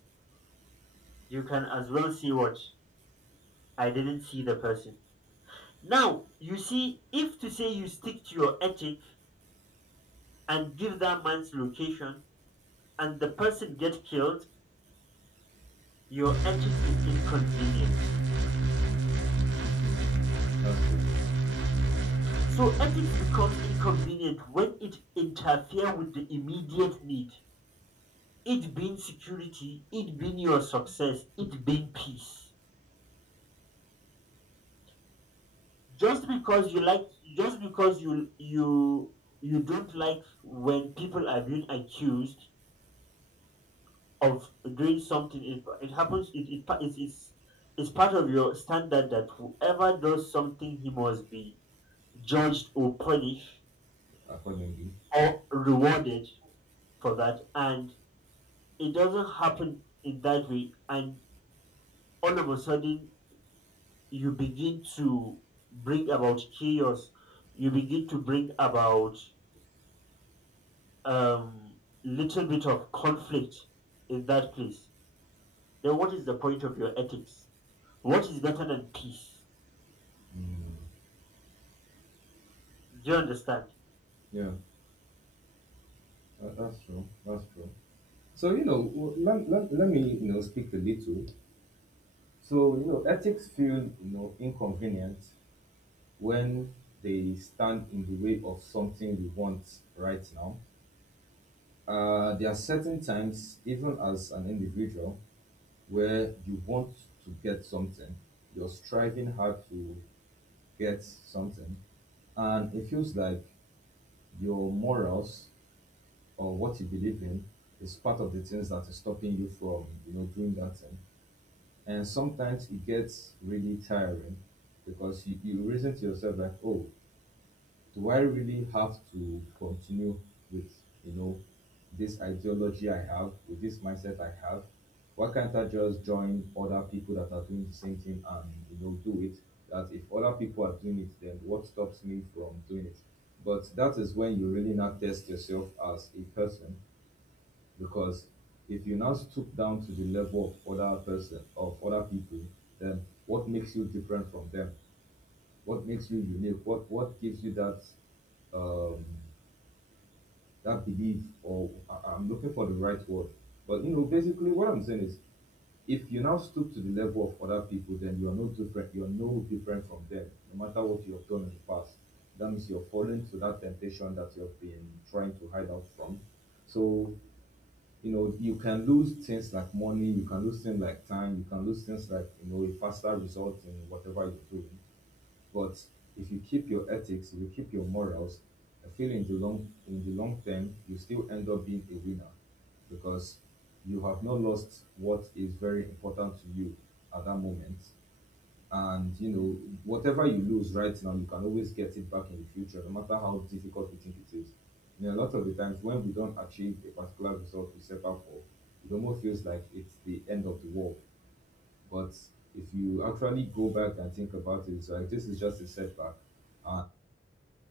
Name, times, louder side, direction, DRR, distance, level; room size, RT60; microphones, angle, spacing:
voice 1, 1.3-2.7 3.8-4.8 5.5-8.9 10.5-12.2 13.0-14.4 16.1-17.9 22.2-24.9 25.2-27.2 28.5-32.4 36.0-37.0 37.2-39.0 39.4-40.2 40.4-42.3 44.2-44.4 44.6-47.1 47.8-51.5 52.1-53.5 55.1-56.3 57.0-57.9 58.8-59.7 60.0-61.2 62.2-63.0 64.1-65.3 65.7-67.0 67.6-69.3 71.0-71.7 72.0-73.6 74.1-74.7 75.8-77.2 78.0-79.2 83.0-83.6, right 1 dB, ahead, -2 dB, 1.1 m, -29 dB
sound 1, 16.2-24.0, right 2 dB, 80° right, 0.7 m, -27 dB
voice 2, 19.6-20.1 20.6-21.0 54.3-54.9 80.3-80.8 84.3-84.6 86.4-87.7 88.3-91.3 92.5-95.2 96.2-96.7 97.0-100.6 101.9-105.2 105.9-106.9 107.3-108.2 108.5-110.0 110.8-111.7 112.4-113.4 114.3-115.4 116.4-117.4 117.8-121.0 121.9-124.4 125.0-126.9 128.0-130.2 130.5-130.6 131.0-131.4 131.9-134.6 135.2-139.3 139.7-142.9 143.4-146.7 147.8-148.2 148.7-152.5 152.8-153.0 153.3-154.7 155.7-157.8 158.5-159.3 160.6-163.3 163.7-165.1 165.9-171.8 172.4-176.2 176.7-177.1 178.0-184.8 185.5-185.8 186.3-187.5 187.7-188.4 189.0-192.3 193.0-193.3 193.8-194.7 195.0-196.7 197.1-197.7 198.7-203.8 204.3-204.4 205.0-208.4 208.8-211.0 211.9-212.3 212.5-216.1 216.6-216.8, right 2 dB, 45° right, 2 dB, 0.7 m, -33 dB
3.2 x 2.8 x 2.7 m, 0.25 s
head